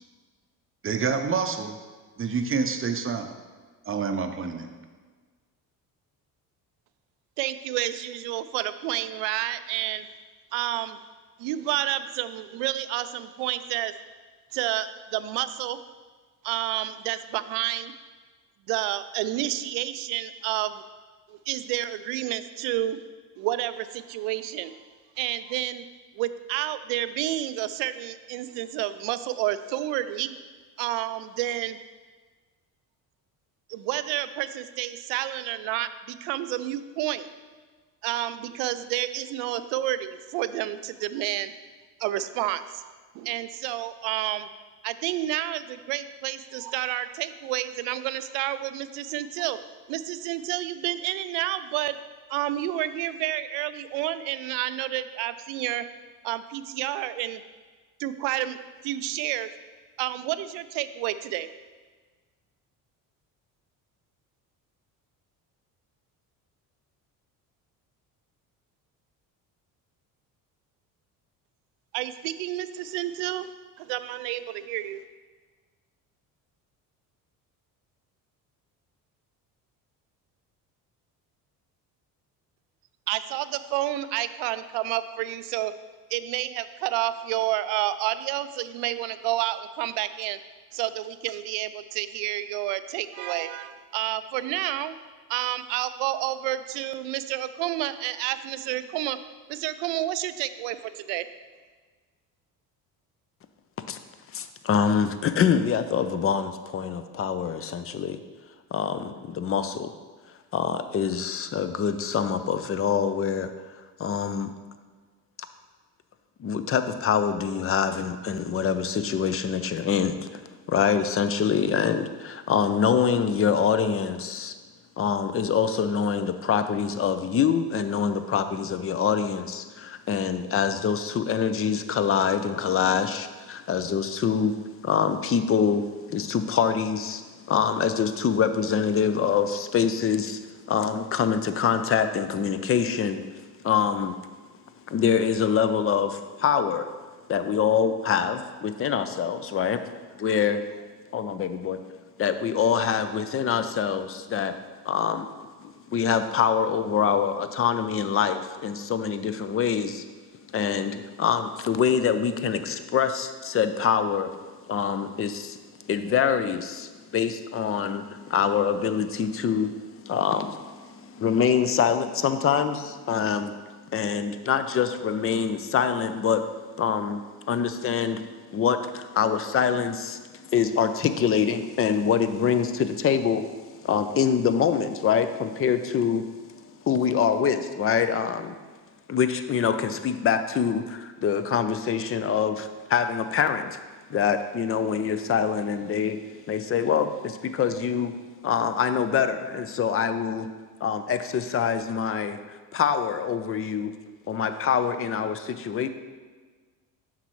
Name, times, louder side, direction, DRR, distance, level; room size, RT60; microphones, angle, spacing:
voice 1, 0.8-1.7 2.2-3.3 3.9-4.7, right 5 dB, 30° right, 6 dB, 0.7 m, -27 dB
voice 2, 7.4-10.1 10.5-11.0 11.4-13.9 14.5-15.8 16.4-17.9 18.7-20.8 21.3-23.0 23.4-24.7 25.2-25.8 26.2-30.3 30.8-31.8 33.7-37.3 38.0-41.5 42.0-44.5 44.8-49.6 49.9-52.0 52.3-55.8 56.2-57.4 58.0-58.6 58.8-59.5 60.0-61.5 71.9-73.5 73.8-75.0 83.1-85.7 86.1-90.4 90.7-94.9 95.3-99.2 99.5-101.3, right 14 dB, 70° right, 13 dB, 0.5 m, -29 dB
voice 3, 104.3-108.2 108.7-109.9 110.5-113.5 114.0-114.5 116.4-120.4 120.7-124.6 125.0-134.6 134.8-140.4 140.7-144.2 144.9-146.9 147.3-149.8 150.2-150.6 151.1-151.8 152.2-154.5 154.8-155.3 155.6-160.0 160.5-164.3 164.7-165.6 165.9-169.7 170.0-173.6 173.9-176.4 176.8-178.2 178.5-183.4 183.8-186.2 186.8-188.5 189.1-193.8 194.1-196.2 196.5-198.1 198.4-200.5 200.8-203.9 204.3-205.9, left 7 dB, 30° left, 10 dB, 0.5 m, -25 dB
7.5 x 5.8 x 3.1 m, 1.4 s
supercardioid pair, 70°, 44 cm